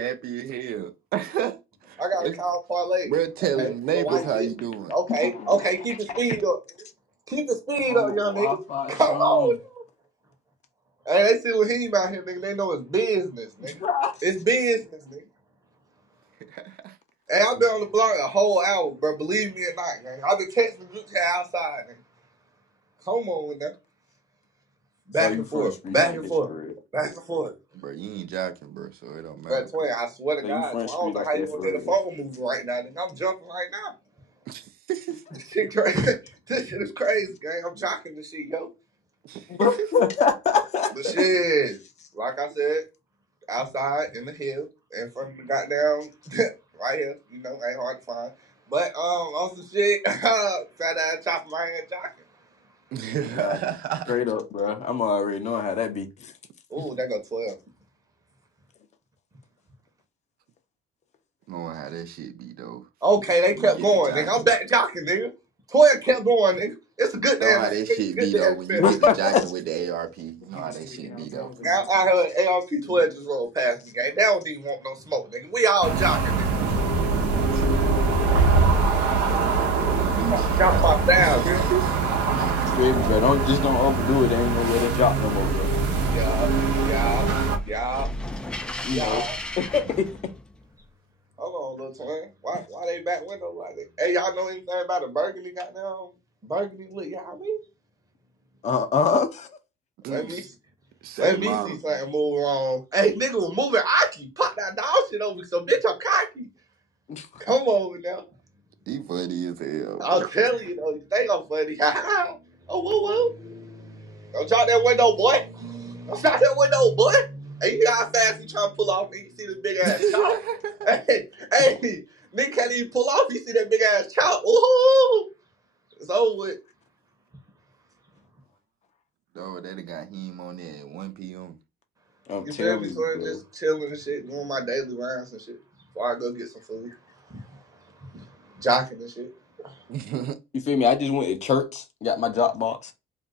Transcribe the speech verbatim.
Happy as hell. I got a call parlay. We're telling okay. neighbors how you doing. Okay, okay, keep the speed up. Keep the speed up, young nigga. Come on. Hey, they see Laheem out here, nigga. They know it's business, nigga. It's business, nigga. Hey, I've been on the block a whole hour, bro. Believe me or not, man. I've been texting group chat outside, nigga. Come on, nigga. Back so and forth, back and forth, back and forth. Bro, you ain't jacking, bro, so it don't matter. Bro, twin, I swear to God, I don't know how you want to get a phone move right now, nigga. I'm jumping right now. This shit crazy. This shit is crazy, gang. I'm jocking this shit, yo. But shit, like I said, outside in the hill, in front of the goddamn, right here, you know, ain't hard to find. But um, on some shit, fat ass chopping my hand jocking. Straight up, bro. I'm already knowing how that be. Ooh, that go twelve. Knowing how that shit be, though. Okay, they kept going, nigga. I'm back jocking, nigga. twelve kept going, nigga. It's a good day. Know how that shit be, though, when you get the jocking with the A R P. Know how that shit be, though. Now, I heard A R P twelve just rolled past me, gang. They don't even want no smoke, nigga. We all jocking, nigga. Drop my down, nigga. Baby, bro, don't just don't overdo it. There ain't no way to drop no more, bro. Yeah, yeah, yeah, yeah. Hold on, little twin. Why, why they back window like that? Hey, y'all know anything about a burgundy goddamn burgundy look? Y'all mean? Uh uh. Let me let me see something move wrong. Hey, nigga was moving Aki. Pop that dog shit over, so bitch, I'm cocky. Come over now. He funny as hell. I'll tell you though, you think I'm funny. Oh, whoa, whoa. Don't drop that window, boy. Don't drop that window, boy. Hey, you got how fast he trying to pull off and you see the big ass chop. Hey, hey, nigga can't even pull off, you see that big ass chop. Ooh. It's over with. No, that got him on there at one P M I'm you telling you, so just chilling and shit, doing my daily rounds and shit before I go get some food. Jocking and shit. You feel me? I just went to church, got my drop box.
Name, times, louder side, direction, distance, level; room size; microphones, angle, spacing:
voice 1, 0.0-1.6 1.9-2.4 3.1-4.9 6.0-6.1 16.4-17.0 27.7-29.9 34.5-35.2 39.2-39.9 52.9-54.2 61.5-62.9 63.5-64.5 67.4-71.5 77.4-77.8 78.5-78.6 79.9-81.9 82.3-82.7 91.8-91.9 100.0-100.5 101.0-101.8 108.9-110.3 119.8-120.9 129.3-131.6 139.9-140.4, right 10 dB, 65° right, 0.4 m, -30 dB
voice 2, 2.0-3.1 3.6-4.5 4.9-6.6 7.3-8.6 8.9-9.6 11.1-13.8 14.2-14.8 15.1-15.2 17.3-21.8 23.1-23.7 25.1-26.5 26.9-27.5 29.5-33.9 35.5-36.2 36.5-38.7 41.1-41.8 42.1-42.8 43.5-44.6 44.9-46.5 46.8-48.3 48.7-52.1 56.7-57.5 63.0-65.3 65.7-67.6 68.2-68.8 71.6-76.6 78.2-78.5 80.3-81.7 86.1-86.5 86.8-87.2 87.7-88.1 88.9-89.3 91.4-96.1 96.4-97.6 100.1-100.4 101.2-106.5 107.5-108.2 110.0-112.4 112.7-120.3 120.9-122.0 122.3-125.2 126.0-126.5 132.4-135.5 136.0-136.9 138.6-139.3, right 2 dB, 20° right, 0.9 m, -24 dB
voice 3, 5.1-6.4 7.8-9.6 13.7-14.2 25.2-26.7 30.4-31.9 39.5-41.3 53.3-53.6 54.1-56.3 56.8-56.9 68.8-69.4 70.5-71.9 72.8-72.9 80.1-80.5 82.6-85.7 87.1-87.2 88.8-89.3 89.6-90.3 92.5-92.6 98.6-99.6 107.1-107.4 132.3-133.4 140.7-142.9, left 6 dB, 40° left, 0.6 m, -25 dB
sound 1, 75.8-87.6, right 4 dB, 85° right, 0.9 m, -23 dB
sound 2, 85.3-90.6, equal, 5° left, 0.3 m, -31 dB
2.5 x 2.3 x 3.8 m
cardioid pair, 110°, 17 cm